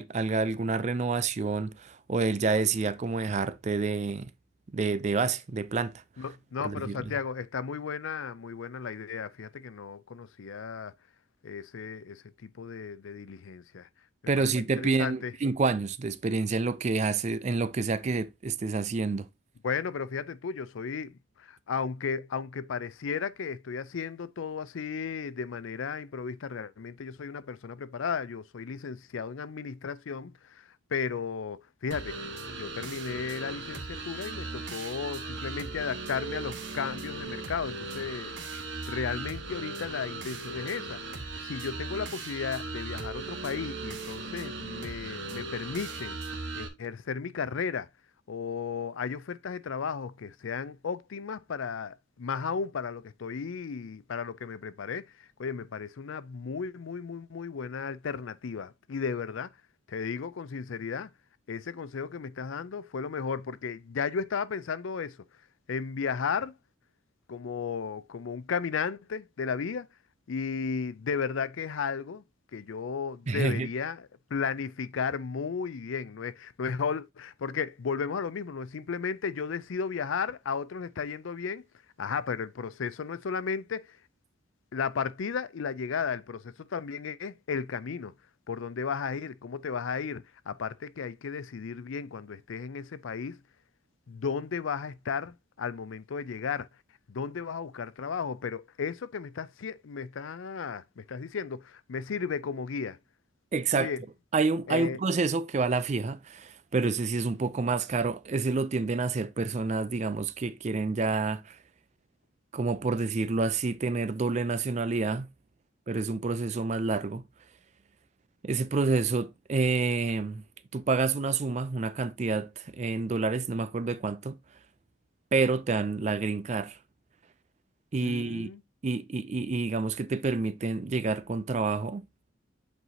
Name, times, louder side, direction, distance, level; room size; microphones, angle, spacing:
voice 1, 0.0-4.3 4.7-5.9 6.6-7.0 14.3-19.3 73.3-73.7 103.5-103.9 104.3-111.6 112.5-115.3 115.9-117.2 118.4-120.4 120.7-124.4 125.3-126.8 127.9-128.5 128.8-132.0, right 4 dB, 35° right, 0.4 m, -28 dB
voice 2, 6.2-10.9 11.4-13.9 14.4-15.3 19.6-32.2 32.5-38.4 38.9-46.2 46.5-47.9 48.3-59.5 59.9-61.1 61.5-65.2 65.7-66.5 67.3-69.9 70.3-72.2 72.5-81.7 82.0-84.0 84.7-88.1 88.5-93.4 94.1-96.7 97.1-103.0 103.8-104.0 104.7-105.0 128.0-128.6, left 6 dB, 75° left, 0.4 m, -34 dB
sound 1, 31.9-46.7, right 3 dB, 60° right, 1.3 m, -38 dB
8.1 x 4.7 x 2.7 m
head